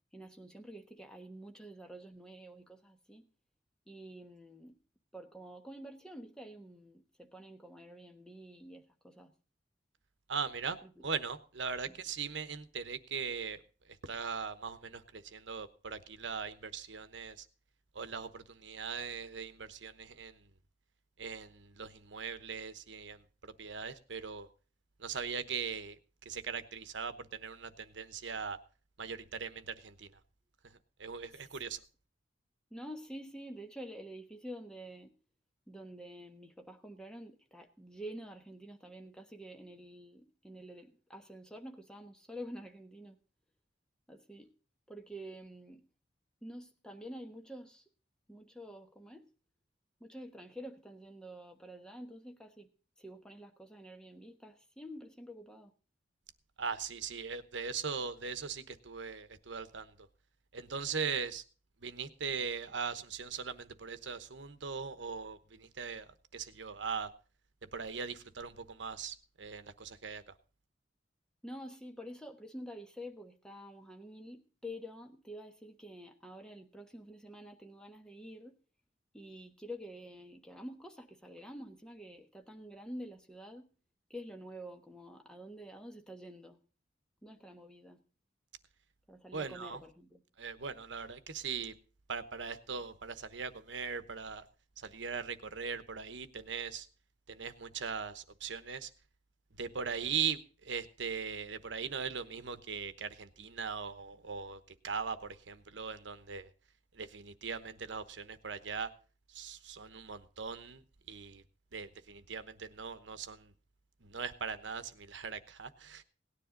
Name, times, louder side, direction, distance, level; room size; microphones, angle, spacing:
voice 1, 0.1-3.3 3.9-4.8 5.1-9.3 10.8-11.0 11.8-12.0 31.3-31.5 32.7-35.1 35.7-43.2 44.1-44.5 44.9-45.9 46.4-47.9 48.3-49.3 50.0-52.7 53.0-55.7 71.4-78.5 79.1-83.7 84.1-86.6 87.2-88.0 89.1-90.2, equal, 5° left, 1.2 m, -48 dB
voice 2, 10.3-13.6 14.0-17.5 17.9-20.4 21.2-24.5 25.0-28.6 29.0-30.1 31.0-31.8 56.6-59.9 60.5-61.4 61.8-67.1 67.7-70.3 89.3-89.8 90.4-91.7 92.1-94.4 94.8-96.9 97.3-98.9 99.6-106.5 106.9-108.9 109.3-110.8 111.1-111.4 111.7-113.5 114.0-116.0, right 6 dB, 75° right, 1.0 m, -40 dB
18.0 x 10.0 x 3.8 m
head